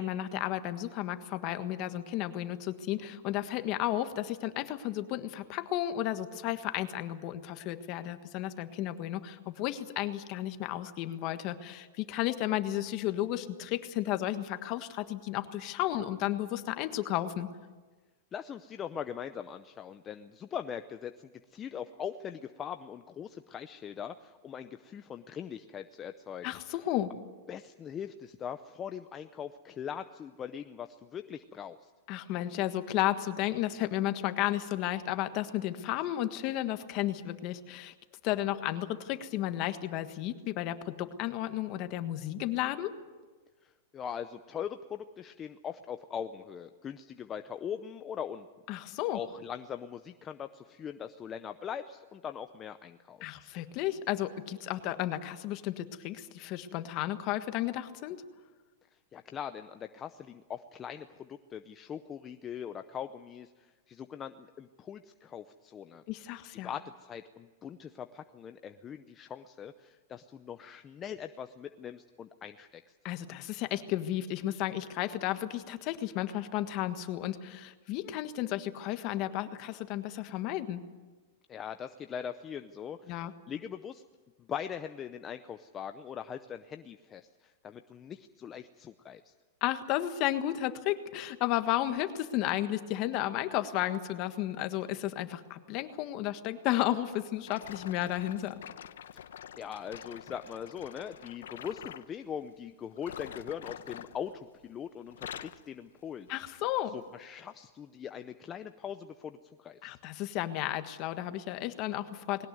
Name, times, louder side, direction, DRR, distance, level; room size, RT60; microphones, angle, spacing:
voice 1, 0.0-17.5 26.4-27.1 32.1-37.9 38.2-42.9 48.7-49.2 53.2-58.2 66.1-66.7 73.0-80.8 83.1-83.3 89.6-98.6 106.3-106.9 109.8-112.5, left 13 dB, 35° left, 9 dB, 1.5 m, -33 dB
voice 2, 18.3-26.6 27.5-31.9 43.6-48.5 49.1-53.4 59.1-66.0 66.6-72.8 81.5-84.0 84.4-89.3 99.1-99.2 99.6-106.3 106.9-109.9, left 8 dB, 20° left, 8 dB, 0.6 m, -41 dB
sound 1, 97.4-102.1 102.9-104.7 105.0-105.7 106.3-106.5 107.1-107.2, left 9 dB, 90° left, 1.0 m, -46 dB
20.5 x 18.5 x 9.3 m, 1.3 s
supercardioid pair, 160°, 0 cm